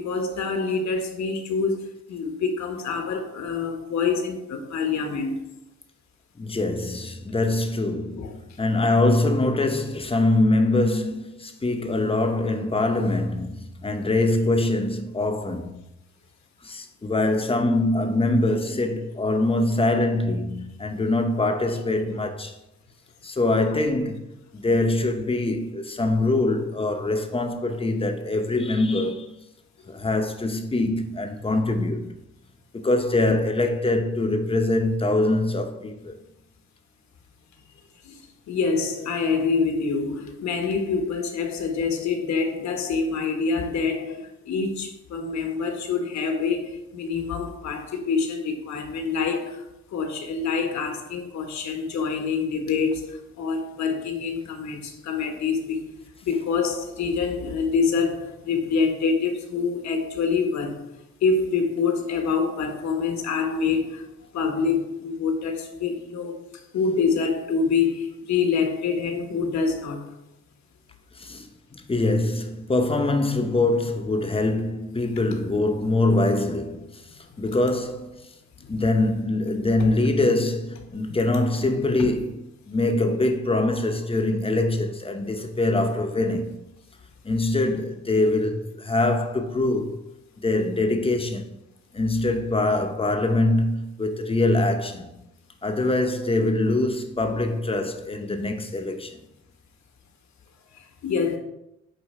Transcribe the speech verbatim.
because the leaders we choose becomes our uh, voice in parliament. Yes, that's true. And I also noticed some members speak a lot in parliament and raise questions often, while some uh, members sit almost silently and do not participate much. So I think there should be some rule or responsibility that every member has to speak and contribute because they are elected to represent thousands of people. Yes, I agree with you. Many pupils have suggested that the same idea that each member should have a minimum participation requirement like question, like asking questions, joining debates, or working in comments, committees be- because region deserve representatives who actually work. If reports about performance are made public, voters will know who deserve to be re-elected and who does not. Yes, performance reports would help people vote more wisely because then then leaders cannot simply make a big promises during elections and disappear after winning. Instead, they will have to prove their dedication instead par- parliament with real action. Otherwise, they will lose public trust in the next election. Yes,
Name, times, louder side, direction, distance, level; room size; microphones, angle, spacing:
voice 1, 0.0-5.4 8.2-8.3 38.0-38.2 38.5-49.7 49.9-55.8 56.3-60.9 61.2-64.1 64.3-66.4 66.7-70.1 78.6-78.8 81.1-81.2 82.0-82.1 101.0-101.4, left 5 dB, 65° left, 1.2 m, -26 dB
voice 2, 6.4-15.8 16.6-22.5 23.2-29.3 29.9-32.1 32.7-36.1 71.2-71.5 71.7-77.0 77.4-78.3 78.7-86.6 87.2-89.9 90.4-91.6 91.9-95.1 95.6-99.2, left 2 dB, 20° left, 0.8 m, -24 dB
8.3 x 2.8 x 4.3 m
cardioid pair, 90°, 30 cm